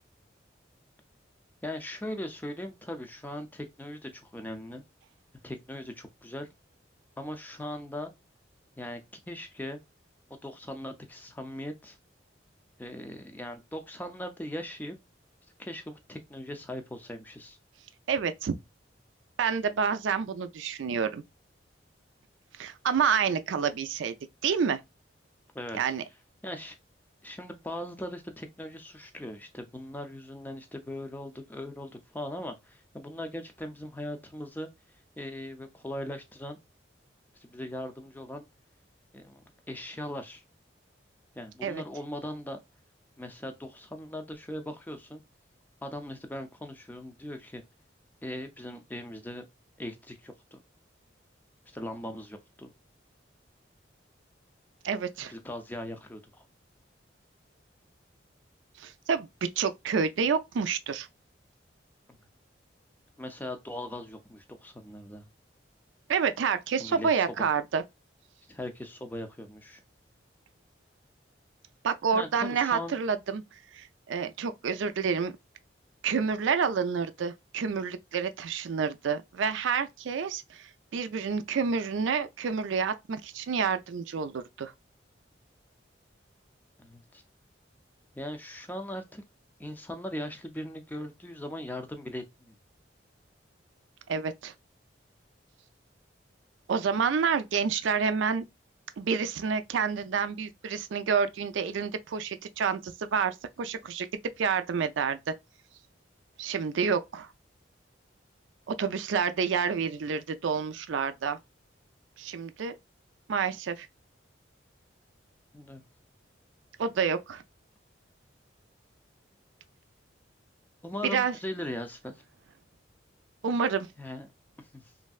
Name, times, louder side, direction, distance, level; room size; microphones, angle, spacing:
voice 1, 1.6-4.8 5.4-6.5 7.2-8.1 8.8-9.0 9.3-9.8 10.3-12.0 12.8-15.0 15.6-17.6 25.5-25.8 26.4-26.8 27.2-34.7 35.2-36.6 37.3-38.4 39.1-40.4 41.3-42.6 43.2-45.2 45.8-47.6 48.2-49.4 49.8-50.6 51.7-52.7 55.3-56.4 63.2-65.3 66.8-67.3 68.5-69.8 72.1-73.0 86.8-87.2 88.2-89.2 89.6-92.5 115.5-115.8 120.8-122.2 124.0-124.3 124.6-124.9, left 1 dB, 10° left, 0.4 m, -39 dB
voice 2, 18.1-18.6 19.4-21.2 22.6-24.1 24.4-24.8 25.7-26.0 41.6-41.8 54.8-55.3 58.8-59.3 59.6-61.1 66.1-67.8 71.8-73.4 73.7-75.3 76.0-84.7 94.1-94.5 96.7-98.5 99.0-104.1 104.4-105.3 106.4-107.3 108.7-111.4 112.2-112.8 113.3-113.9 116.8-117.4 121.1-121.4 123.4-123.9, right 6 dB, 80° right, 0.4 m, -28 dB
3.1 x 2.6 x 2.3 m
head